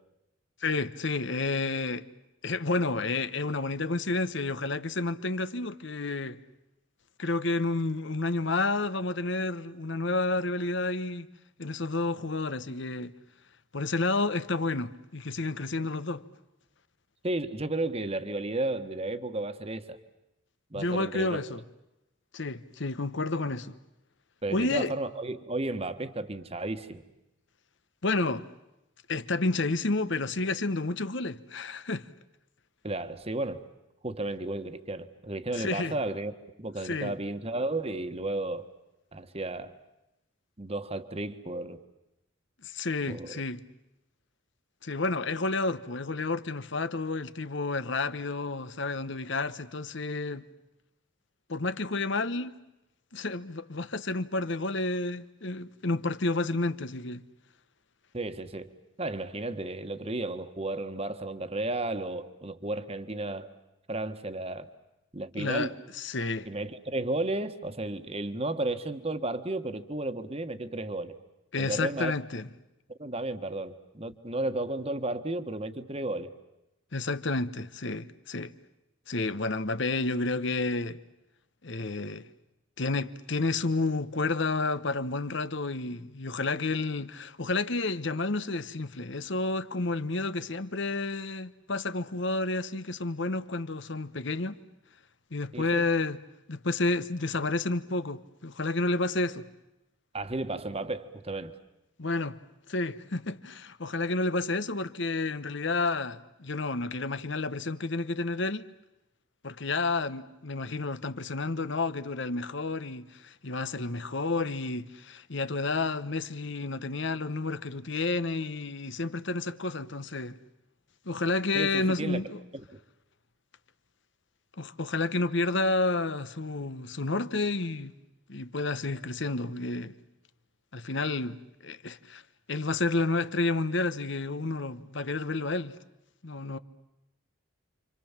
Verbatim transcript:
Sí, sí. eh, eh, bueno, eh, es una bonita coincidencia y ojalá que se mantenga así porque creo que en un, un año más vamos a tener una nueva rivalidad ahí en esos dos jugadores. Así que por ese lado está bueno y que sigan creciendo los dos. Sí, yo creo que la rivalidad de la época va a ser esa, va a Yo ser igual entre creo eso. ellos. Sí, sí, concuerdo con eso. Pero de todas Oye, formas, hoy, hoy Mbappé está pinchadísimo. bueno, está pinchadísimo, pero sigue haciendo muchos goles. Claro, sí, bueno, justamente igual que Cristiano. Cristiano le Sí, pasaba que tenía épocas que estaba sí. pinchado y luego hacía dos hat-trick por, Sí, por... sí. Sí, bueno, es goleador, pues es goleador, tiene olfato, el tipo es rápido, sabe dónde ubicarse, entonces, por más que juegue mal, se- va a hacer un par de goles eh, en un partido fácilmente, así que Sí, sí, sí. Ah, imagínate el otro día cuando jugaron Barça contra Real o cuando jugó Argentina-Francia la, la la, final, que sí, metió tres goles, o sea, él, él no apareció en todo el partido, pero tuvo la oportunidad y metió tres goles. El de Real Madrid exactamente, también, perdón, no, no le tocó en todo el partido, pero metió tres goles. exactamente, sí, sí. Sí, bueno, Mbappé yo creo que eh, tiene, tiene su cuerda para un buen rato y, y ojalá que él, ojalá que Yamal no se desinfle. Eso es como el miedo que siempre pasa con jugadores así que son buenos cuando son pequeños y Y sí, después, después se desaparecen un poco. Ojalá que no le pase eso. así le pasó a Mbappé, justamente. Bueno, sí. Ojalá que no le pase eso porque en realidad yo no, no quiero imaginar la presión que tiene que tener él, porque ya me imagino lo están presionando, no, que tú eres el mejor y, y vas a ser el mejor y, y a tu edad Messi no tenía los números que tú tienes y, siempre están esas cosas, entonces ojalá Sí, que sí, no, sí, tiene la presión. o- ojalá que no pierda su, su norte y, y pueda seguir creciendo, que al final eh, él va a ser la nueva estrella mundial, así que uno va a querer verlo a él. No, no.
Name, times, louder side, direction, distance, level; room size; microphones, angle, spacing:
voice 1, 0.6-2.0 2.4-6.4 7.2-11.3 11.6-13.1 13.7-16.2 20.7-21.6 22.3-23.7 24.5-24.9 28.0-28.5 29.1-32.1 35.5-35.9 36.8-37.1 42.6-43.6 44.8-50.4 51.5-52.6 53.1-57.2 65.4-66.5 71.5-72.5 76.9-78.5 79.1-81.0 81.6-82.3 82.8-94.5 95.3-96.2 96.5-99.5 102.0-102.4 102.7-108.7 109.4-120.4 121.1-122.4 124.6-127.9 128.3-129.9 130.7-132.2 132.5-135.8 136.2-136.6, left 3 dB, 60° left, 1.1 m, -30 dB
voice 2, 17.2-20.0 20.7-21.4 24.4-27.0 32.8-33.7 34.0-36.3 36.6-38.7 39.1-39.8 40.6-41.8 43.1-43.4 58.1-58.7 59.0-63.5 63.9-64.7 65.1-65.8 66.4-71.1 71.6-72.1 73.0-76.3 95.5-95.8 100.1-101.6 121.5-122.2, right 2 dB, 30° right, 1.5 m, -33 dB
29.5 x 26.0 x 7.4 m
head